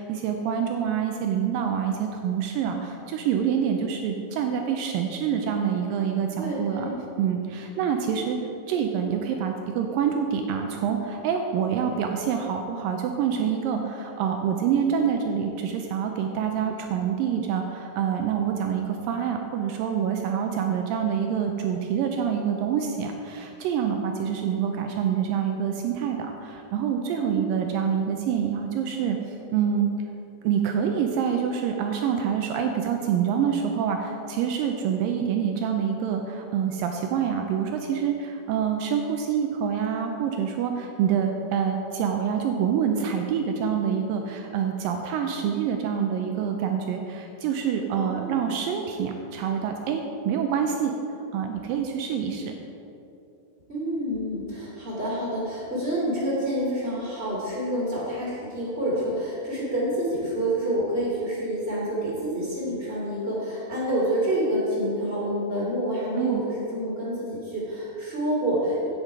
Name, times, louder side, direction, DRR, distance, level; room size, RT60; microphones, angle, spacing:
voice 1, 0.0-6.9 7.2-8.4 8.7-29.9 30.4-50.9 51.3-52.5 66.2-66.4, right 7 dB, 85° right, 3 dB, 2.0 m, -26 dB
voice 2, 6.3-7.0 27.1-27.5 47.9-48.4 53.7-68.9, right 1 dB, 20° right, -7 dB, 1.8 m, -28 dB
10.0 x 9.0 x 4.8 m, 2.7 s
omnidirectional pair, 4.6 m